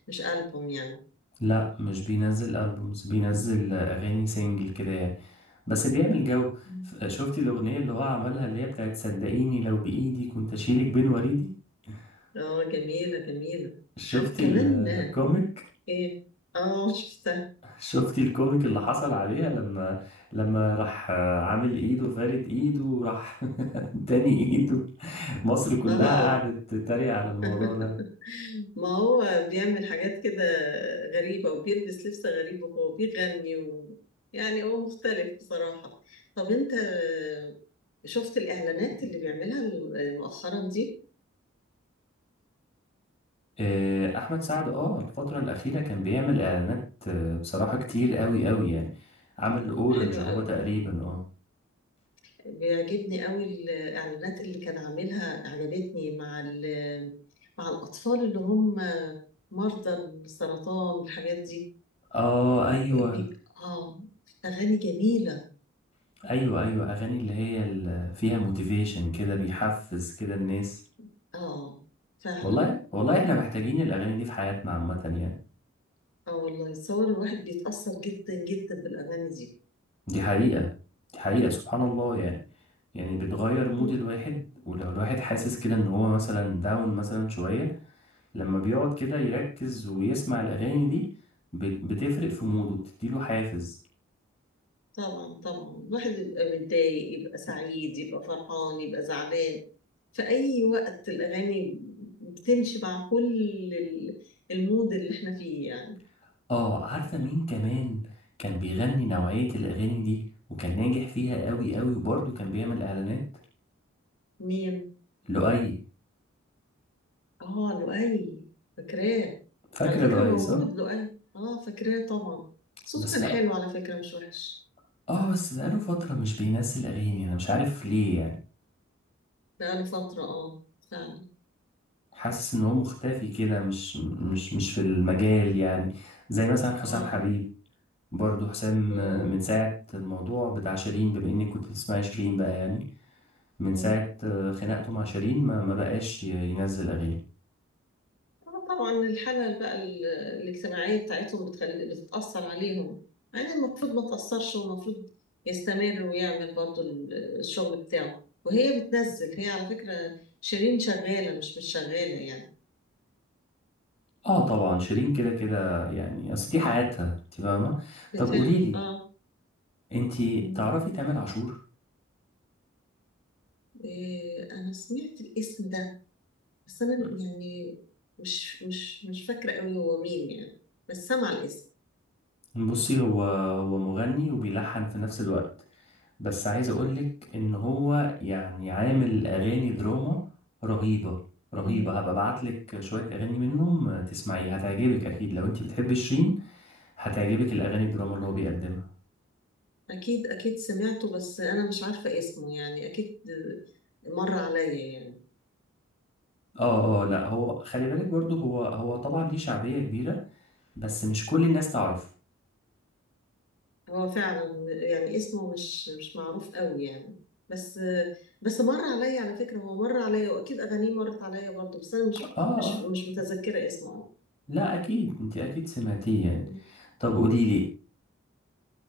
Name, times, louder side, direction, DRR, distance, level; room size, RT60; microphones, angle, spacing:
voice 1, 0.1-1.0 6.7-6.8 12.3-13.7 14.0-15.1 15.9-16.1 16.5-17.5 25.9-26.3 27.4-33.9 34.3-35.8 36.1-37.5 38.0-40.9 49.9-51.0 52.4-57.1 57.6-59.2 59.5-61.6 62.5-62.6 62.9-63.2 63.6-64.1 64.4-65.4 71.0-71.1 71.3-71.8 72.2-72.6 76.3-79.5 83.7-83.9 95.0-99.6 100.1-104.1 104.5-106.0 114.4-114.8 117.4-118.4 118.8-119.3 119.9-121.1 121.3-122.4 122.9-124.5 129.6-130.5 130.9-131.2 136.9-137.2 138.9-139.4 143.7-144.0 148.5-153.0 153.3-155.0 155.4-158.1 158.4-160.1 160.4-162.5 168.1-169.0 170.4-170.6 173.8-175.9 176.7-177.7 178.2-180.5 180.9-181.6 191.5-191.9 199.9-203.6 204.0-205.2 213.9-217.1 217.5-218.1 218.4-222.3 222.6-224.0 226.3-226.6, left 3 dB, 80° left, 3 dB, 3.1 m, -30 dB
voice 2, 1.4-5.3 5.7-11.5 11.9-12.0 14.0-15.4 17.8-27.9 43.6-48.9 49.4-51.2 62.1-63.2 66.2-70.8 72.4-75.3 80.1-80.7 81.1-82.4 82.9-87.7 88.3-91.0 91.5-93.7 106.5-108.0 108.4-110.2 110.6-113.2 115.3-115.7 119.8-120.6 123.0-123.3 125.1-128.3 132.1-137.4 138.1-142.8 143.6-147.2 164.2-168.8 169.9-171.6 182.5-185.5 186.2-190.2 190.6-191.2 191.5-198.8 206.5-210.2 210.8-212.1 222.4-222.8 224.5-227.6, left 1 dB, 30° left, 0 dB, 7.2 m, -27 dB
26.0 x 10.0 x 2.6 m, 0.34 s
head